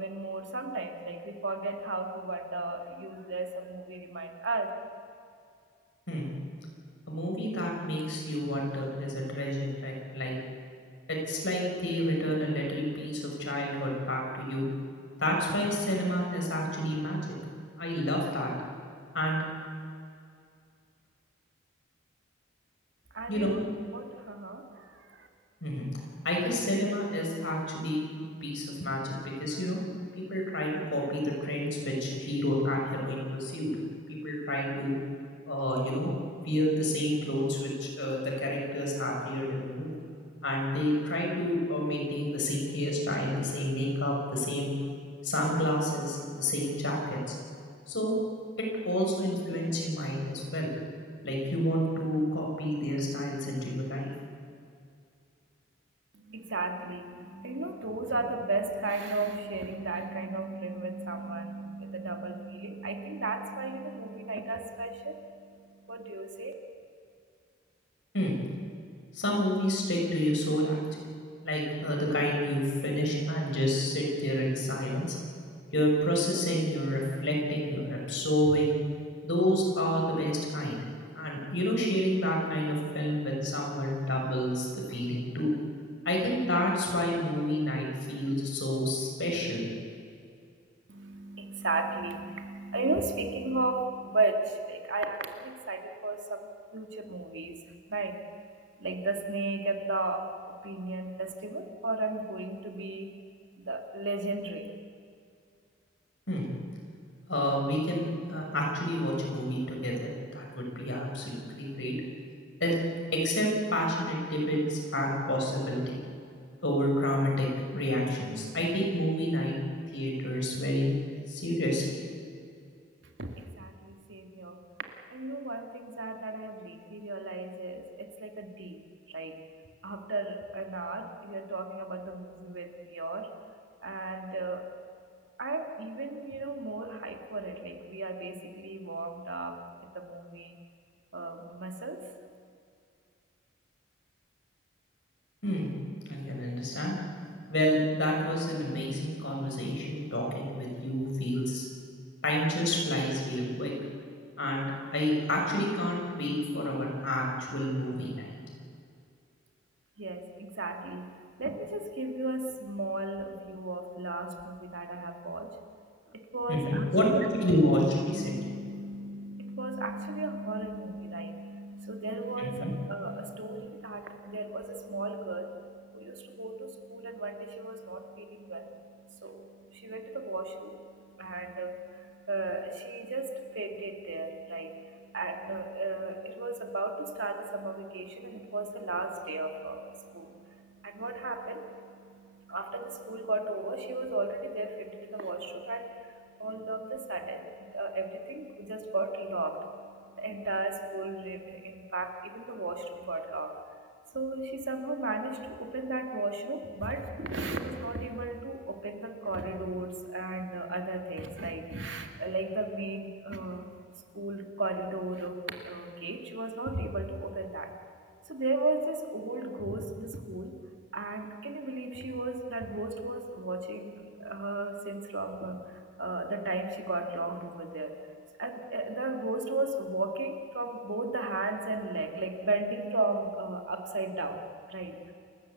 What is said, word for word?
even more sometimes. Like we forget how to what the useless a movie remind us. A movie that makes you wonder is a treasure, right? Like it's like they return a little piece of childhood back to you. That's why cinema is actually magic. I love that. And And you you know, know what? Uh-huh. mhm, I guess cinema is actually a piece of magic because you know people try to copy the trends which hero and heroine pursued. People try to, uh, you know, wear the same clothes which uh, the characters have wear in the movie, and they try to uh, maintain the same hairstyle, the same makeup, the same sunglasses, the same jackets. So it also influences your mind as well. Like you want to copy their styles into your life. Exactly. You know, those are the best kind of sharing that kind of trip with someone with a double feeling. I think that's why, you know, movie night are special. What do you say? Hmm. Some movies stick to your soul actually, like uh, the kind you finish and just sit there in silence. You're processing, you're reflecting, you're absorbing. Those are the best kind. And you know, sharing that kind of film with someone doubles the feeling too. I think that's why movie night feels so special. Exactly. Uh, You know, speaking of which, like I'm actually excited for some future movies, right? Like The Snake at the Opinion Festival, or I'm going to be the legendary. Hmm. Uh, we can uh, actually watch a movie together. That would be absolutely great. Uh, Accept passionate debates and possibility over dramatic reactions. I take movie night theaters very seriously. Exactly, same here. And you know, one thing that, that I have lately realized is it's like a date, right? After an hour, you're talking about the movie with your, and uh, I'm even, you know, more hyped for it. Like we are basically warmed up with the movie uh, muscles. Hmm, I can understand. Well, that was an amazing conversation. Talking with you feels time just flies real quick. And I actually can't wait for our actual movie night. Yes, exactly. Let me just give you a small view of the last movie that I have watched. It was Mhm. What did you actually watch recently? it was actually a horror movie, right? So there was Mhm. a, a story that there was a small girl who used to go to school, and one day she was not feeling well. So she went to the washroom, and uh, uh, she just fainted there, right? And uh, uh, it was about to start the summer vacation, and it was the last day of uh, school. And what happened? After the school got over, she was already there fainted in the washroom, and all of the sudden, uh, everything just got locked. The entire school, re- in fact, even the washroom got locked. So she somehow managed to open that washroom, but she was not able to open the corridors and uh, other things, right? Uh, like the main uh, school corridor uh, gate. She was not able to open that. So there was this old ghost in the school, and can you believe she was that ghost was watching her since from uh, uh, the time she got locked over there. So, and uh, the ghost was walking from both the hands and leg, like bending from uh, upside down, right?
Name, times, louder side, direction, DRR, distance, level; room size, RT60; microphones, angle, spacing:
voice 1, 0.0-4.7 23.1-23.6 23.9-25.3 56.1-66.5 90.9-97.6 97.9-98.1 98.8-103.1 103.6-104.7 123.2-124.6 125.1-129.4 129.8-133.3 133.8-134.7 135.4-139.6 139.9-140.6 141.1-142.0 160.0-161.1 161.4-165.5 166.3-167.5 168.1-203.5 204.1-213.6 214.1-217.7 218.3-220.6 220.9-227.9 228.4-234.4 234.7-235.1, right 2 dB, 70° right, 5 dB, 2.3 m, -35 dB
voice 2, 7.1-10.3 11.1-14.7 15.2-17.2 17.8-18.5 19.1-19.4 23.3-23.5 25.6-25.9 26.2-28.0 28.4-29.8 30.2-33.7 34.1-35.0 35.5-36.1 36.4-39.9 40.4-44.7 45.2-47.4 47.9-48.1 48.6-50.7 51.2-54.1 68.1-68.4 69.1-70.8 71.4-75.2 75.7-78.7 79.2-80.8 81.1-85.5 86.0-89.6 106.3-106.5 107.3-111.9 112.6-112.8 113.1-115.9 116.6-117.5 117.7-119.5 119.9-121.0 121.3-122.0 145.4-145.7 146.0-147.0 147.5-151.6 152.2-153.7 154.4-158.3 166.5-168.4 172.4-172.9, equal, 70° left, 0 dB, 6.3 m, -29 dB
29.5 x 14.0 x 8.4 m, 2.3 s
head